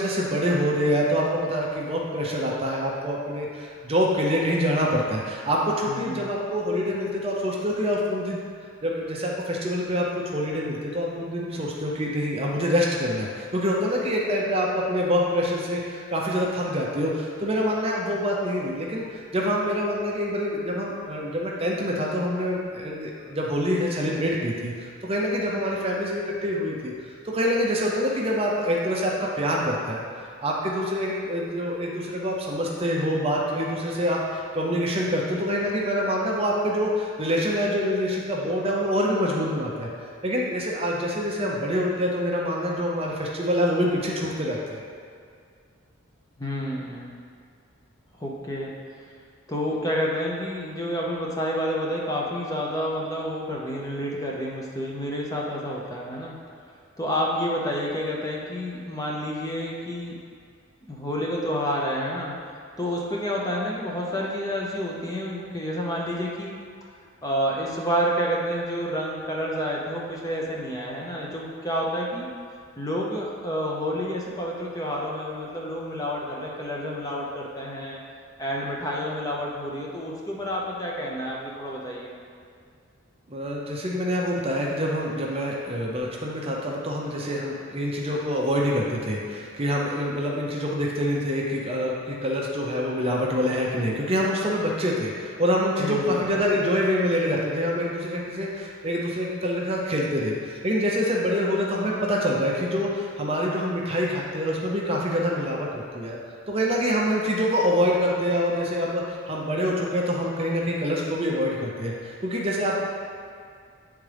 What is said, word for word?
जैसे बड़े हो रहे हैं तो आपको पता है कि बहुत प्रेशर आता है, आपको अपने जॉब के लिए कहीं जाना पड़ता है। आपको छुट्टी जब आपको हॉलिडे मिलती है तो आप सोचते हो कि आप उस दिन, जब जैसे आपको फेस्टिवल पे आप कुछ हॉलिडे मिलती है तो आप उस दिन भी सोचते हो कि नहीं अब मुझे रेस्ट करना है। क्योंकि होता है ना कि एक टाइम पे आप अपने वर्क प्रेशर से काफ़ी ज़्यादा थक जाते हो। तो मेरा मानना है वो बात नहीं हुई। लेकिन जब हम मेरा मानना है कि एक बार जब हम अ, जब मैं टेंथ में था तो हमने अ, जब होली है सेलिब्रेट की थी, तो कहीं न कहीं जब हमारी फैमिली से इकट्ठी हुई थी, तो कहीं न कहीं जैसे होता है ना कि जब आप एक तरह से आपका प्यार बढ़ता है, आपके दूसरे एक जो एक दूसरे को आप समझते हो, बात एक दूसरे से आप कम्युनिकेशन करते हो, तो कहीं न कहीं मेरा मानना है वो आपका जो रिलेशन है, जो रिलेशन का बॉन्ड है, वो और भी मजबूत बनाता है। लेकिन जैसे आज जैसे-जैसे हम बड़े होते हैं तो मेरा मानना है जो हमारे फेस्टिवल है वो भी पीछे छूटते रहते हैं। हुँ, ओके। तो क्या कहते हैं कि जो आपने ब सारी बातें बताई काफ़ी ज़्यादा मतलब वो कर रही है, रिलेट कर रही है मुझसे, मेरे साथ ऐसा होता है, है ना? तो आप ये बताइए क्या कहते हैं कि मान लीजिए कि होली का त्योहार है, है ना? तो उसपे क्या होता है ना कि बहुत सारी चीज़ें ऐसी होती हैं कि जैसे मान लीजिए कि अ, इस बार क्या कहते हैं जो रंग कलर्स आए थे वो पिछले ऐसे नहीं आए, है ना? जो क्या होता है कि लोग अ, होली जैसे पवित्र त्योहारों में मतलब लोग मिलावट करते हैं, कलर में मिलावट करते हैं एंड मिठाइयों में मिलावट हो रही है, तो उसके ऊपर आपका क्या कहना है? आप ये थोड़ा बताइए। अ, जैसे कि मैंने आपको बताया कि जब हम जब मैं अ, बचपन में था तब तो हम जैसे हम इन चीज़ों को अवॉइड ही करते थे कि हम अ, मतलब इन चीज़ों को देखते नहीं थे कि अ, कि कलर्स जो है वो मिलावट वाले हैं कि नहीं, क्योंकि हम उस समय बच्चे थे और हम उन चीज़ों को काफ़ी ज़्यादा एंजॉय वे में लेके जाते थे। हम एक दूसरे से एक दूसरे के कलर के साथ खेलते थे। लेकिन जैसे जैसे बड़े हो रहे तो हमें पता चल रहा है कि जो हमारी जो हम मिठाई खाते हैं उसमें भी काफ़ी ज़्यादा मिलावट होती है। तो कहीं न कहीं हम उन चीज़ों को अवॉइड करते हैं और जैसे अब हम बड़े हो चुके हैं तो हम कहीं न कहीं कलर्स को भी अवॉइड करते हैं। क्योंकि जैसे आप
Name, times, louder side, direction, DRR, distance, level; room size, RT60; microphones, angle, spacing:
voice 1, 0.0-8.4 8.8-39.9 40.2-44.8 83.3-106.2 106.5-112.8, equal, 25° right, -2 dB, 0.6 m, -26 dB
voice 2, 5.9-6.2 46.4-47.1 48.2-48.8 49.5-56.4 57.0-60.2 60.9-62.3 62.8-66.6 67.2-72.3 72.8-78.0 78.4-82.2 95.8-96.1, equal, 15° left, -3 dB, 0.7 m, -29 dB
8.9 x 3.6 x 3.4 m, 2.2 s
head